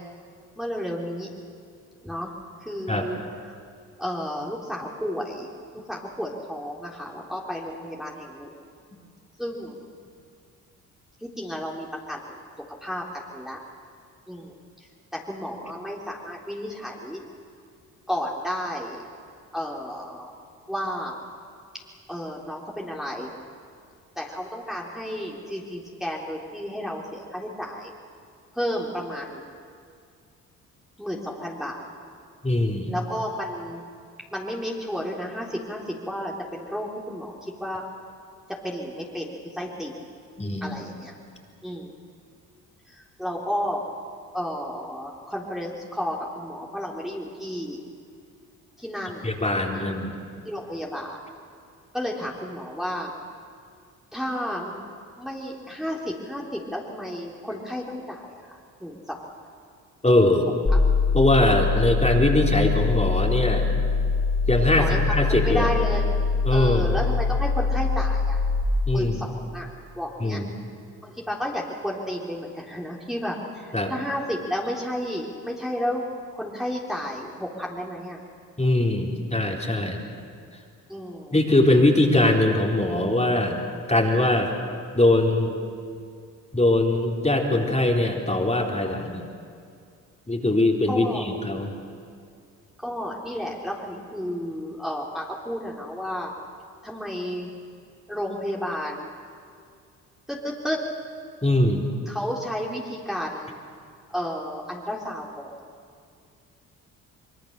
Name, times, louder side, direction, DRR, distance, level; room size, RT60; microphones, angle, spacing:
voice 1, 0.6-1.3 2.0-2.3 2.6-3.2 4.0-8.6 9.4-9.8 11.2-12.4 12.8-13.6 14.3-17.2 18.1-19.0 19.5-20.3 20.7-21.1 22.1-23.3 24.2-27.9 28.5-29.5 31.0-31.8 32.9-33.8 34.3-37.8 38.6-39.9 40.6-41.1 41.6-41.9 42.9-43.8 44.3-47.8 48.8-49.3 49.7-49.9 50.4-51.2 51.9-53.1 54.1-54.8 55.2-58.4 58.8-59.2 60.7-60.8 64.7-66.1 66.5-68.4 68.9-69.7 70.0-70.4 71.0-76.0 76.3-78.2 80.9-81.3 90.9-91.2 92.8-96.3 96.8-97.5 98.1-99.1 100.3-100.8 102.1-103.5 104.1-105.5, equal, ahead, -3 dB, 3.7 m, -32 dB
voice 2, 32.4-32.9 40.4-40.8 49.2-50.1 60.0-60.4 61.1-63.7 64.5-65.7 66.4-67.0 68.9-69.3 70.2-70.5 73.7-73.9 78.6-80.0 81.3-83.6 83.9-84.5 84.9-85.6 86.5-89.2 90.3-91.7 101.4-101.9, left 1 dB, 15° left, 0 dB, 4.0 m, -21 dB
sound 1, 60.6-68.6, left 4 dB, 35° left, 4.8 m, -23 dB
24.5 x 23.5 x 6.8 m, 2.3 s
hypercardioid pair, 50°, 42 cm